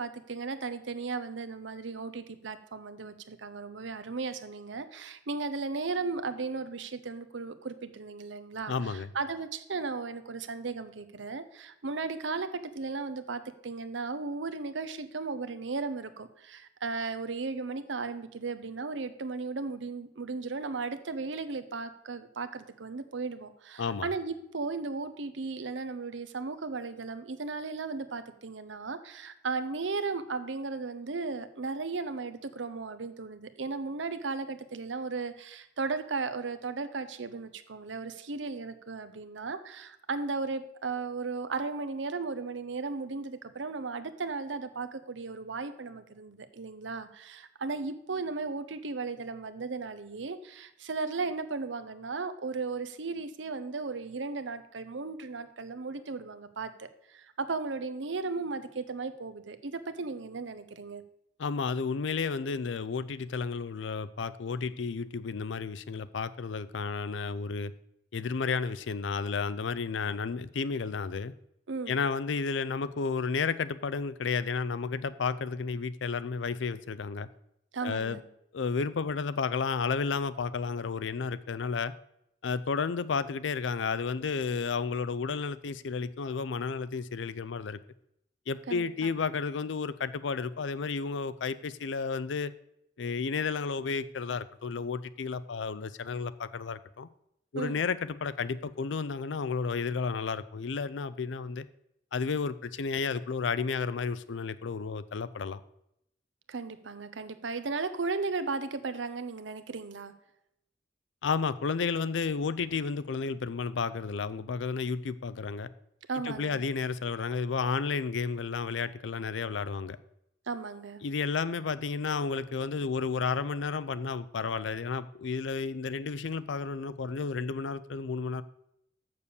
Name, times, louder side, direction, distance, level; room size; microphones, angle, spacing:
voice 1, 0.0-12.5 12.7-61.0 71.7-72.0 77.7-78.3 88.7-89.1 97.6-97.8 106.5-110.1 116.1-116.6 120.5-121.0, right 4 dB, 85° right, 0.8 m, -36 dB
voice 2, 8.7-9.1 23.8-24.1 61.4-67.7 68.1-71.3 71.9-77.3 77.8-78.2 78.5-81.9 82.4-87.8 88.5-92.5 93.0-97.1 97.5-101.6 102.1-105.6 111.2-115.7 116.2-120.0 121.0-128.4, left 5 dB, 80° left, 0.5 m, -32 dB
6.8 x 6.8 x 7.0 m
head